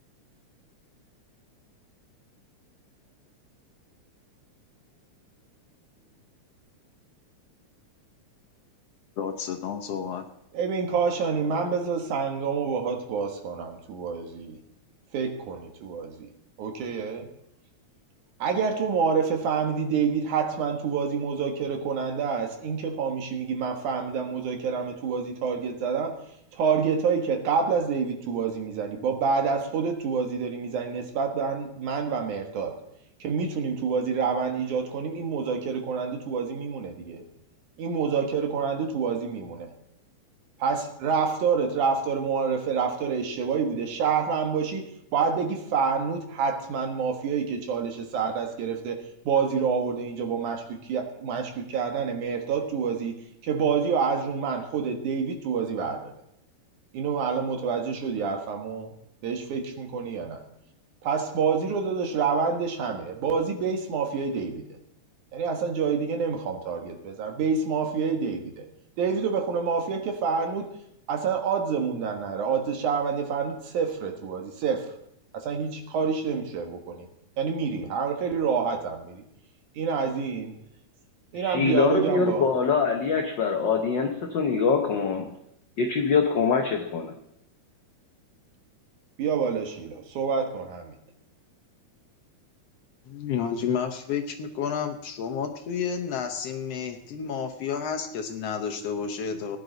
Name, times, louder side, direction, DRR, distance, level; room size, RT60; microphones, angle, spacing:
voice 1, 9.2-10.2 93.1-99.6, left 7 dB, 65° left, 5 dB, 1.7 m, -31 dB
voice 2, 10.5-14.6 15.1-16.3 16.6-17.3 18.4-26.1 26.5-32.7 33.2-37.2 37.8-39.7 40.6-44.8 45.1-49.0 49.3-53.1 53.4-56.1 56.9-58.9 59.2-60.4 61.0-64.6 65.3-68.7 69.0-70.6 71.1-74.9 75.3-77.1 77.4-79.2 79.8-80.4 81.3-82.4 89.2-90.9, right 6 dB, 80° right, 4 dB, 3.0 m, -27 dB
voice 3, 81.3-85.4 85.8-87.2, left 5 dB, 85° left, 4 dB, 1.0 m, -24 dB
17.5 x 11.0 x 4.0 m, 0.78 s
omnidirectional pair, 3.4 m